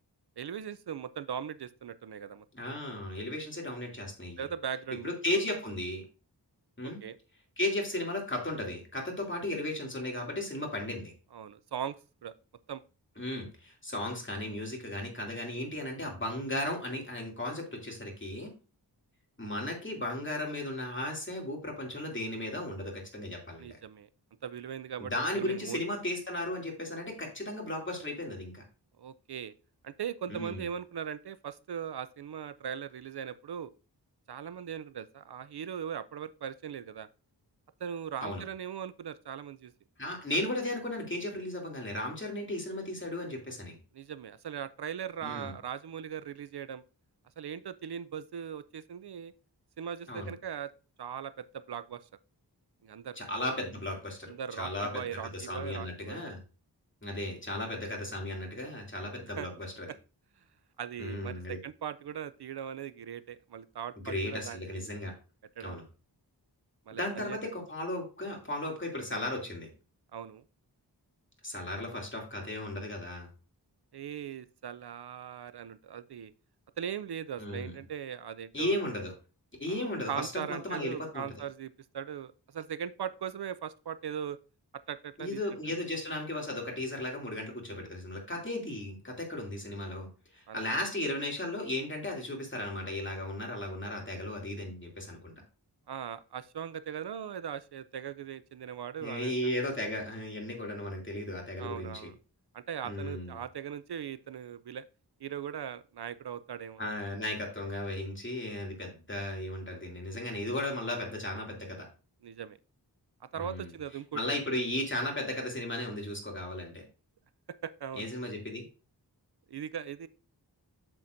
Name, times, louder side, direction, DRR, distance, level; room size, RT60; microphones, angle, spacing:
voice 1, 0.4-2.4 4.4-5.1 7.0-7.2 11.3-12.0 12.2-12.3 12.7-12.8 23.6-24.1 24.4-25.8 29.0-29.5 29.8-33.7 34.3-37.1 37.8-39.7 43.9-46.8 47.4-49.3 49.8-50.7 51.0-52.0 52.8-53.2 54.2-56.2 59.4-59.5 60.8-64.9 65.6-65.8 66.9-67.4 70.1-70.4 73.9-76.3 76.8-78.8 79.7-84.4 84.9-85.4 85.7-85.8 90.5-90.6 95.9-99.3 101.6-102.1 102.5-104.8 105.2-106.8 112.2-112.6 113.3-114.2 117.6-118.1 119.5-120.1, right 8 dB, 70° right, 15 dB, 0.5 m, -39 dB
voice 2, 2.5-4.4 5.0-6.0 6.8-7.0 7.6-11.1 13.2-18.5 19.4-23.7 25.0-28.6 30.3-30.7 38.2-38.4 40.0-43.8 45.2-45.5 50.1-50.3 53.2-55.0 55.3-56.4 57.0-59.9 61.0-61.6 64.0-65.1 65.6-65.8 66.9-69.7 71.4-73.3 77.4-77.8 78.5-79.1 79.6-81.3 85.2-90.1 90.3-95.3 99.0-102.1 102.8-103.4 106.8-111.9 113.3-113.7 114.1-116.8 117.9-118.6, left 1 dB, 30° left, 0 dB, 2.7 m, -35 dB
7.6 x 7.2 x 2.6 m, 0.34 s
wide cardioid pair, 65°, 41 cm